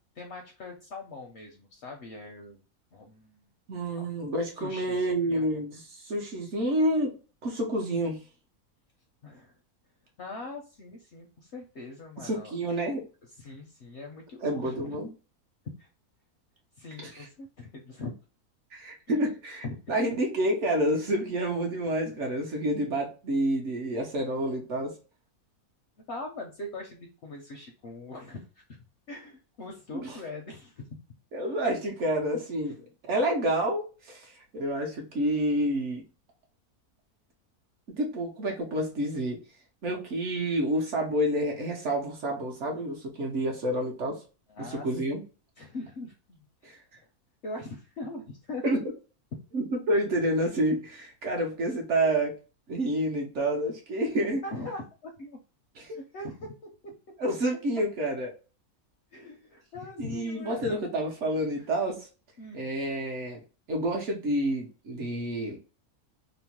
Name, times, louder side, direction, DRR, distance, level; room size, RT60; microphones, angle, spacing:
voice 1, 0.2-2.6 2.9-3.4 4.0-4.1 4.6-5.5 9.2-9.6 10.2-12.5 13.4-15.0 15.8-15.9 16.8-18.1 19.1-19.3 19.6-19.8 26.1-28.6 29.1-30.9 32.7-32.8 44.5-44.9 45.6-47.1 47.4-48.6 54.4-55.4 55.9-56.9 59.1-60.8 61.6-61.7 62.4-62.7, left 2 dB, 65° left, 2 dB, 0.7 m, -41 dB
voice 2, 3.7-7.2 7.4-8.2 12.2-13.0 14.4-15.1 17.0-17.3 18.7-24.9 30.0-30.2 31.3-32.8 33.0-36.0 37.9-39.4 39.8-44.2 44.6-45.2 46.6-46.8 48.6-48.8 49.5-52.3 52.7-54.4 55.8-56.0 57.2-58.3 60.0-62.1 62.5-63.4 63.7-65.6, right 1 dB, 60° right, 1 dB, 0.9 m, -29 dB
2.9 x 2.0 x 2.8 m, 0.34 s
omnidirectional pair, 1.6 m